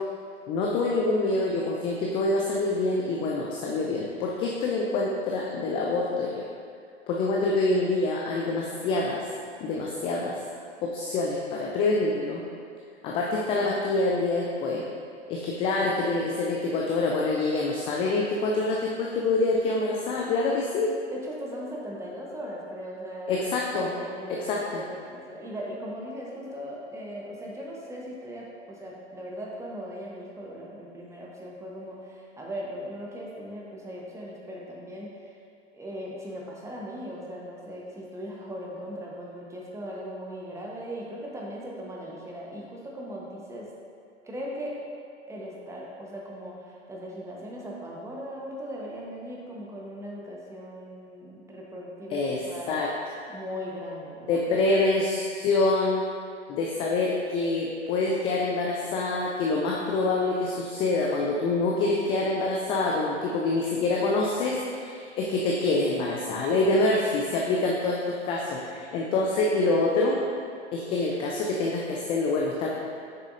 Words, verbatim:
No tuve ningún miedo, yo confié en que todo iba a salir bien y bueno, salió bien. ¿Por qué estoy en contra del aborto yo? Porque encuentro que hoy en día hay demasiadas, demasiadas opciones para prevenirlo. Aparte está la pastilla del día después. Es que claro, que tiene que ser veinticuatro horas, bueno, y ella no sabe veinticuatro horas después que podría haber quedado embarazada, claro que sí. De hecho, pues son setenta y dos horas, creo. O sea, exacto, exacto. Y, la, y como dices, justo, eh, o sea, yo no sé si estaría, o sea, la verdad cuando ella me dijo la, la primera opción fue como, a ver, porque no lo quieres tener, pues hay opciones, pero también, eh, si me pasara a mí, o sea, no sé, si estuviera a favor o en contra, pues porque es como algo muy grave y creo que también se toma a la ligera. Y justo como dices, creo que el estar, o sea, como las legislaciones a favor del aborto deberían venir como con una educación reproductiva exacto. Muy grande. De prevención, de saber que puedes quedar embarazada, que lo más probable que suceda cuando tú no quieres quedar embarazada con un tipo que ni siquiera conoces, es que te quedes embarazada. La ley de Murphy se aplica en todos estos casos. Entonces, y lo otro es que en el caso que tengas que hacerlo, bueno, está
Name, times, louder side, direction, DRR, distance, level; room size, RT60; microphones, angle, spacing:
voice 1, 0.5-6.4 7.1-9.2 9.6-10.4 10.8-12.4 13.0-14.8 15.3-20.9 23.3-23.9 24.3-24.8 52.1-52.4 52.7-52.9 54.3-56.0 56.5-70.2 70.7-72.7, left 2 dB, 15° left, -2 dB, 0.3 m, -26 dB
voice 2, 21.1-23.4 23.8-35.4 35.7-43.7 44.2-44.8 45.3-52.8 53.3-54.7, equal, 10° right, -3 dB, 1.0 m, -38 dB
7.2 x 6.3 x 2.5 m, 2.3 s
figure-of-eight pair, 100°, 35 cm